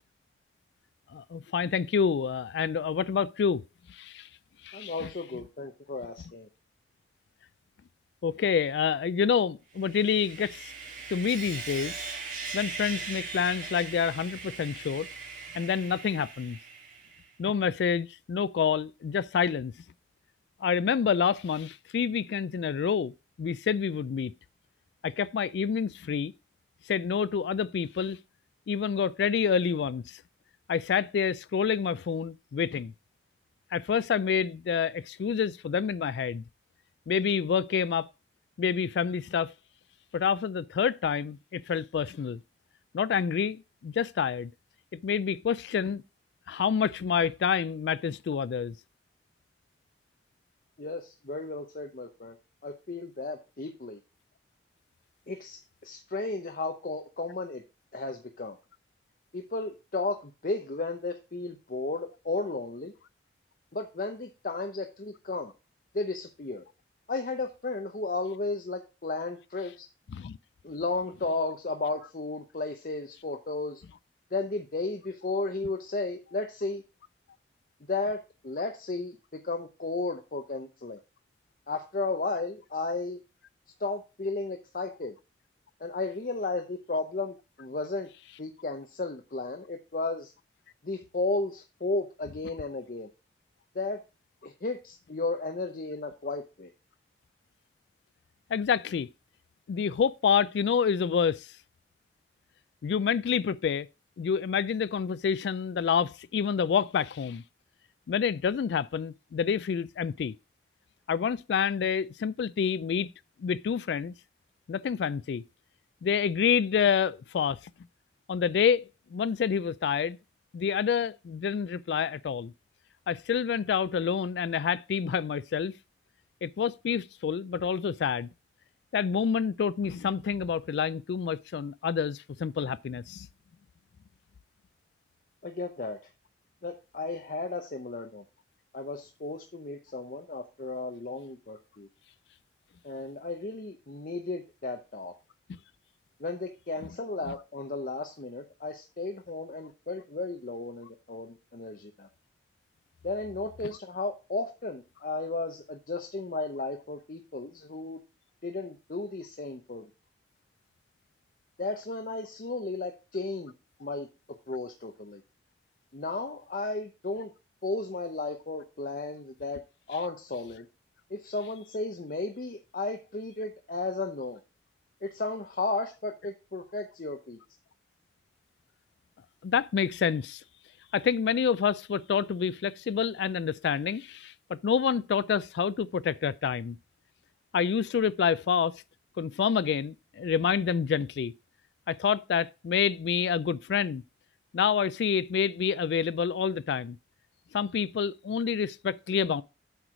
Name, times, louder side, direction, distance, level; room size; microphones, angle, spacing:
voice 1, 1.1-3.6 3.9-4.3 4.6-5.1 8.2-10.7 11.1-11.9 12.5-15.1 15.5-16.6 17.4-19.7 20.6-23.1 23.4-24.3 25.0-26.3 26.9-28.2 28.7-30.2 30.7-32.9 33.7-36.4 37.1-38.1 38.6-39.5 40.1-42.4 42.9-44.5 44.9-46.0 46.5-48.7 70.1-70.4 98.5-99.1 99.7-101.5 102.8-103.9 104.2-107.4 108.1-110.3 111.1-113.1 113.4-114.1 114.7-115.4 116.0-117.6 118.3-118.8 119.1-120.2 120.5-122.5 123.1-125.7 126.4-128.3 128.9-133.3 179.4-180.4 180.9-186.8 187.5-188.8 189.2-191.3 191.9-194.0 194.5-197.0 197.5-199.4, left 7 dB, 75° left, 0.3 m, -28 dB
voice 2, 4.7-6.5 50.8-52.4 52.6-54.0 55.3-57.6 57.9-58.6 59.3-62.9 63.7-65.5 65.9-66.6 67.1-69.9 70.6-73.8 74.3-76.8 77.9-81.0 81.7-83.2 83.8-85.1 85.8-88.1 88.4-90.3 90.8-93.1 93.7-94.0 94.4-96.7 135.4-136.0 136.6-138.2 138.7-141.9 142.8-145.1 146.2-152.1 153.0-158.0 158.4-159.9 161.6-163.5 163.8-164.1 164.5-165.2 165.9-167.3 167.6-169.6 169.9-170.7 171.1-174.4 175.0-177.4, left 3 dB, 50° left, 0.7 m, -34 dB
Sawing, 9.8-17.2, right 4 dB, 50° right, 2.2 m, -40 dB
8.0 x 4.6 x 4.9 m
head